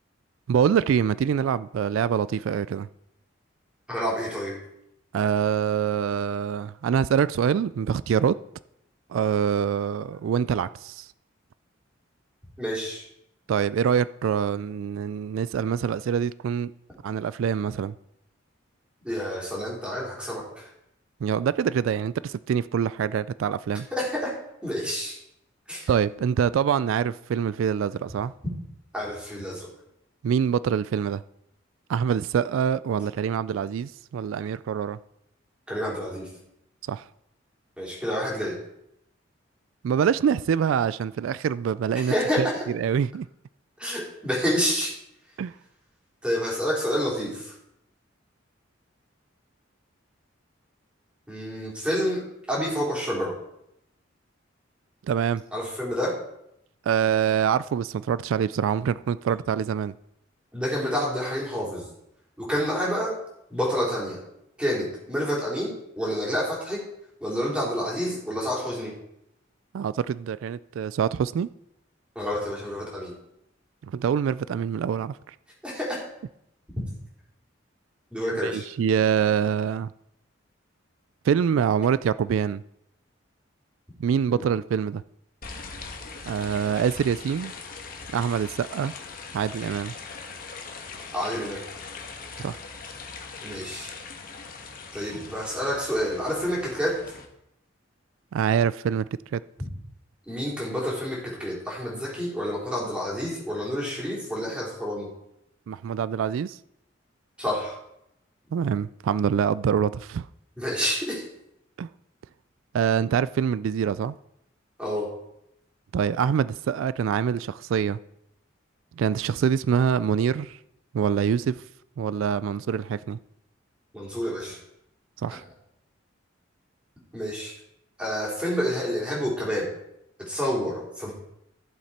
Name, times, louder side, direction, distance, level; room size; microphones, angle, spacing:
voice 1, 0.5-2.9 5.1-8.4 9.1-11.1 13.5-16.7 17.0-17.9 21.2-23.9 25.9-28.3 30.2-31.2 31.9-35.0 36.9-37.0 39.8-42.1 42.7-43.3 45.4-45.5 55.0-55.4 56.9-59.9 69.7-71.5 73.8-75.2 78.3-79.9 81.2-82.6 84.0-85.0 86.3-87.5 88.1-88.9 89.3-89.9 92.4-92.6 98.3-99.4 105.7-106.6 108.5-110.3 111.8-111.9 112.7-114.1 115.9-118.0 119.0-120.6 120.9-121.6 122.0-123.2 125.2-125.4, right 7 dB, 90° right, 0.3 m, -25 dB
voice 2, 3.9-4.5 12.6-13.1 19.0-20.7 23.9-24.3 24.6-25.2 25.7-25.9 28.9-29.7 35.7-36.3 37.8-38.6 41.9-42.6 43.8-44.9 46.2-47.5 51.3-52.2 52.5-53.3 55.5-56.1 59.3-59.4 60.5-61.9 62.4-63.1 63.5-64.2 64.6-66.8 67.2-68.9 72.2-73.1 75.6-76.0 78.1-78.6 84.3-84.4 91.1-91.6 93.4-93.9 94.9-96.9 99.6-99.7 100.3-105.1 107.4-107.7 110.6-111.2 114.8-115.1 123.9-124.6 127.1-127.5 128.0-129.7 130.3-131.1, equal, 5° right, 3.8 m, -28 dB
sound 1, 85.4-97.2, left 4 dB, 45° left, 1.4 m, -41 dB
14.0 x 7.4 x 4.3 m
head